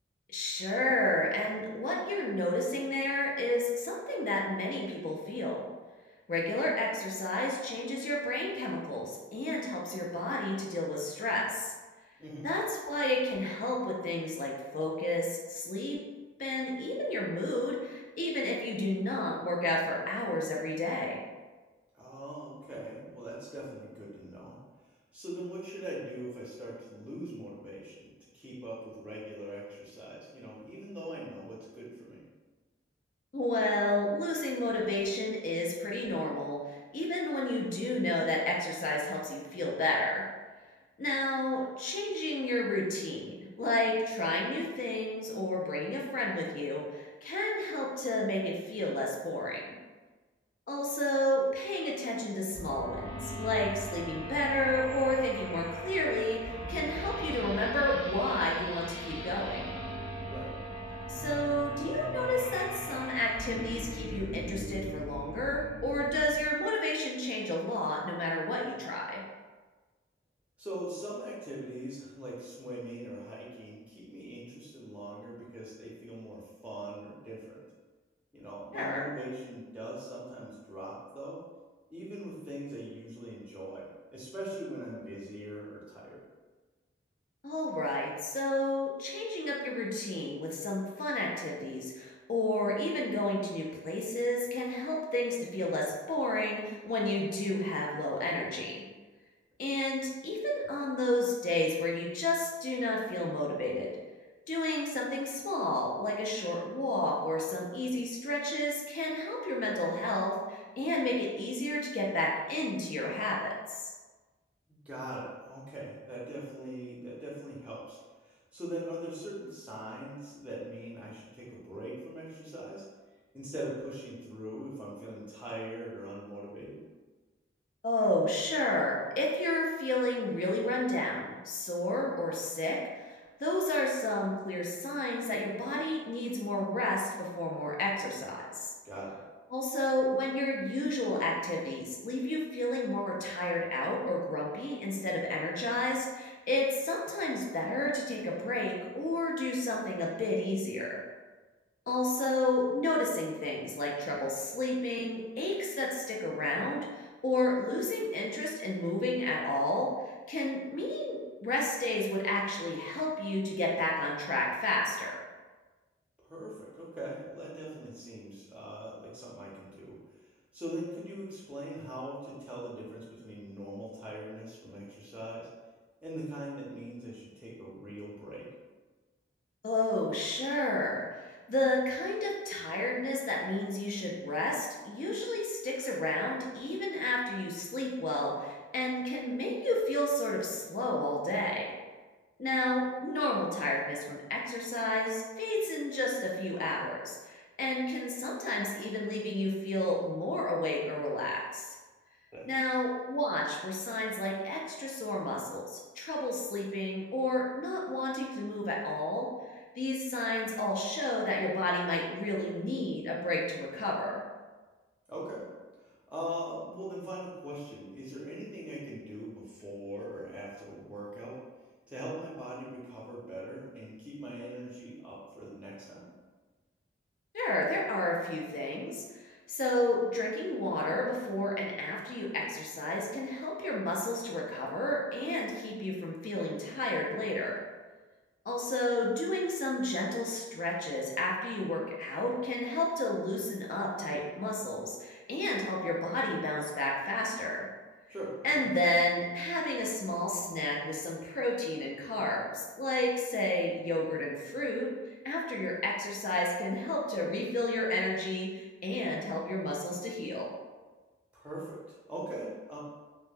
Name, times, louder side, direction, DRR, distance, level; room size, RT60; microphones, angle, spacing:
voice 1, 0.3-5.6 6.3-11.7 12.4-16.0 16.4-21.1 33.3-40.3 41.0-49.8 50.7-59.7 61.1-69.2 78.7-79.0 87.4-98.7 99.6-103.9 104.5-113.9 127.8-138.7 139.5-151.0 151.9-165.2 179.6-191.7 192.4-201.7 202.5-209.3 209.5-214.2 227.3-237.6 238.5-247.7 248.4-254.9 255.2-260.5, left 1 dB, 45° left, -1 dB, 0.4 m, -32 dB
voice 2, 12.2-12.5 21.9-24.6 25.1-32.2 60.2-60.5 70.6-77.6 78.3-81.4 81.9-86.2 114.7-122.8 123.3-126.8 138.8-139.2 166.2-170.0 170.5-175.5 176.0-178.5 202.3-202.5 215.1-215.5 215.8-221.4 221.9-226.1 248.1-248.7 261.3-262.8, right 1 dB, 10° right, -7 dB, 0.6 m, -42 dB
sound 1, 52.5-66.5, equal, 75° left, 1.1 m, -39 dB
2.1 x 2.1 x 3.2 m, 1.3 s
head